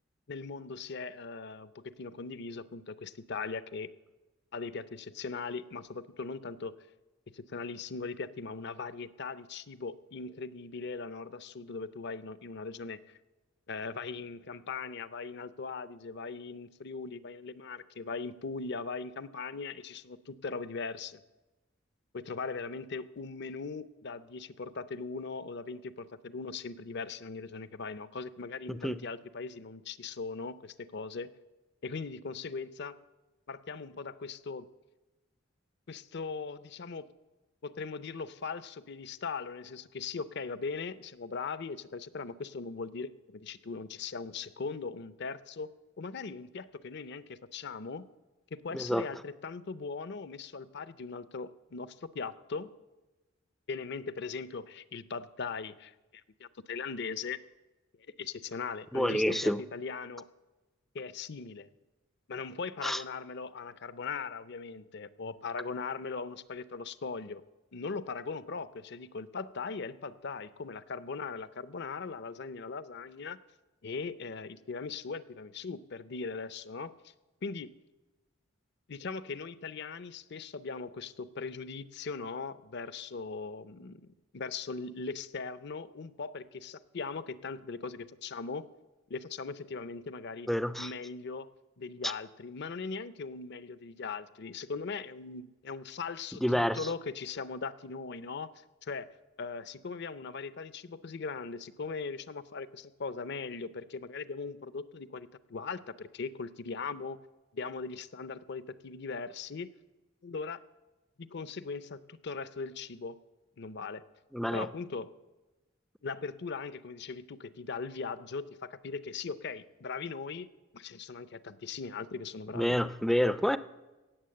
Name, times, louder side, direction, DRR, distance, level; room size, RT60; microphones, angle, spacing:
voice 1, 0.3-3.9 4.5-6.7 7.3-13.0 13.7-21.2 22.1-31.3 31.8-33.0 33.5-34.7 35.9-37.1 37.6-45.7 46.0-48.1 48.5-52.7 53.7-57.4 58.2-60.3 60.9-61.7 62.3-67.4 67.7-73.4 73.8-76.9 77.4-77.7 78.9-88.6 89.1-90.5 90.8-91.5 91.8-98.5 98.8-99.1 99.4-107.2 107.5-109.7 110.2-110.6 111.2-113.2 113.6-114.0 114.5-115.1 116.0-120.5 120.7-122.8, left 4 dB, 55° left, 15 dB, 0.6 m, -39 dB
voice 2, 28.7-29.0 48.7-49.1 58.9-59.6 62.8-63.0 90.5-90.9 92.0-92.1 96.4-96.9 114.3-114.7 122.5-123.6, equal, ahead, 14 dB, 0.4 m, -28 dB
17.5 x 7.3 x 7.7 m, 1.1 s
head